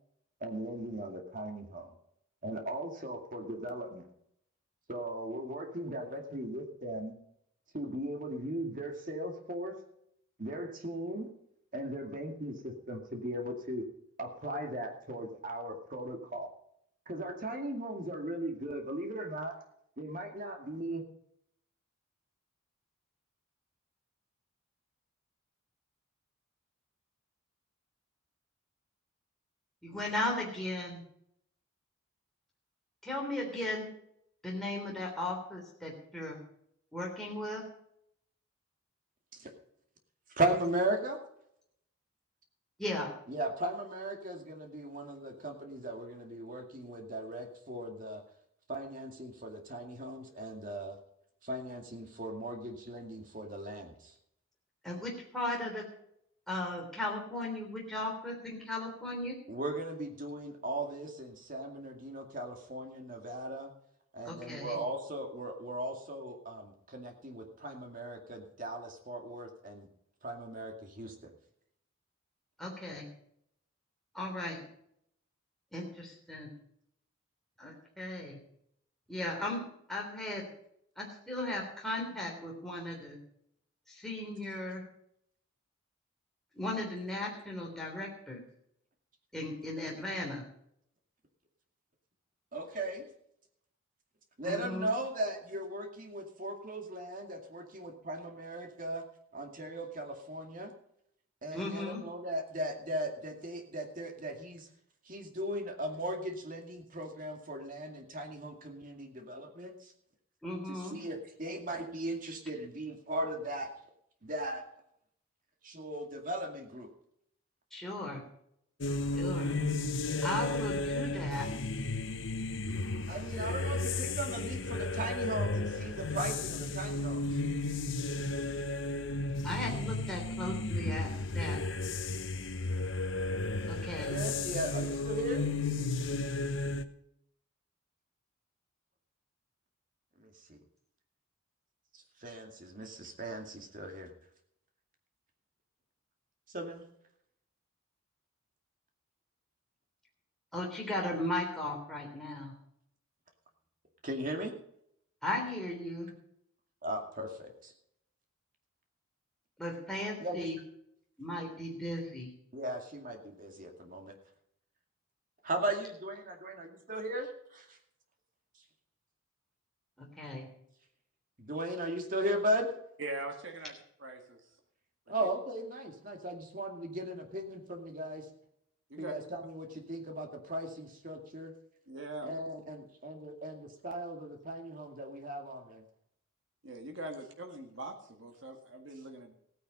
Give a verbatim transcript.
and ending on the tiny home, and also for development. So we're working directly with them to be able to use their sales force, their team, and their banking system to be able to apply that towards our protocol. Because our tiny homes are really good. Believe it or not, they might not be You went out again. Tell me again the name of that office that you're working with. Prime America? Yeah. Yeah, Prime America is going to be one of the companies that we're going to be working with direct for the financing for the tiny homes and the financing for mortgage lending for the lands. And which part of the uh, California, which office in California? We're going to be doing all this in San Bernardino, California, Nevada. And okay. then we're also we're we're also um, connecting with Prime America, Dallas, Fort Worth, and Prime America, Houston. Okay. All right. Interesting. Okay. Yeah, I'm. I've had. I still have contact with one of the senior, one of the national directors in in Atlanta. Okay. Let them know that you're working with Foreclosed Land, that's working with Prime America, Ontario, California, and mm-hmm. let them know that that that that they that they that he's he's doing a mortgage lending program for land and tiny home community developments mm-hmm. to see if they might be interested in being part of that that actual development group. Sure, sure, I will do that. I mean, I don't know if you clicked on the link for the tiny homes and see the prices of the tiny homes. I hadn't looked that closely at that. Okay. Yes, yeah, are you still here? Let me see. Fancy, is Missus Fancy still here? Seven. Oh, she got her mic off right now. Can you hear me? I hear you. Ah, perfect. But Fancy yeah, might be busy. Yeah, she might be busy at the moment. How about you, Dwayne? Dwayne, are you still here? Okay. Dwayne, are you still here, bud? Yeah, I was checking out the prices. Oh, okay, nice, nice. I just wanted to get an opinion from you guys. You, you guys tell me what you think about the pricing structure. Yeah, and and and the, and the styles of the tiny homes that we have on there. Yeah, you guys are killing boxables. I've, I've been looking at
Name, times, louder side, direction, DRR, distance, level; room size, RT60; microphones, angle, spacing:
voice 1, 0.4-2.0 2.4-4.1 4.9-7.2 7.7-9.8 10.4-11.3 11.7-13.9 14.2-16.5 17.1-19.6 20.0-21.0 39.3-39.5 40.3-41.2 43.3-48.2 48.7-51.0 51.4-54.1 59.5-63.7 64.1-69.9 70.2-71.3 92.5-93.1 94.4-99.0 99.3-100.7 101.4-104.7 105.0-109.9 110.7-113.7 114.2-114.6 115.6-116.9 123.1-127.4 134.1-135.5 140.2-140.6 141.9-144.1 146.5-146.8 154.0-154.5 156.8-157.7 160.2-160.5 162.5-164.1 165.5-167.8 171.4-172.7 175.1-178.3 179.0-181.5 182.2-185.8, right 1 dB, 40° right, 4 dB, 2.2 m, -37 dB
voice 2, 29.8-31.0 33.0-33.9 34.4-36.4 36.9-37.7 42.8-43.1 54.8-55.9 56.5-59.4 64.2-64.8 72.6-73.1 74.1-74.6 75.7-76.5 77.6-78.4 79.1-80.5 81.0-83.2 83.9-84.9 86.5-88.4 89.3-90.4 94.4-94.9 101.5-102.0 110.4-111.0 117.7-118.2 119.1-119.6 120.2-121.5 129.4-131.6 133.7-134.2 150.5-152.5 155.2-156.2 159.6-160.6 161.2-162.3 170.0-170.5, left 1 dB, ahead, -3 dB, 3.3 m, -37 dB
sound 1, 118.8-136.8, left 2 dB, 60° left, 0.9 m, -33 dB
voice 3, 173.0-173.7 174.0-174.4 175.1-175.2 178.9-179.1 181.9-182.3 186.6-189.3, right 2 dB, 60° right, 4 dB, 1.8 m, -42 dB
16.0 x 9.6 x 5.3 m, 0.71 s
head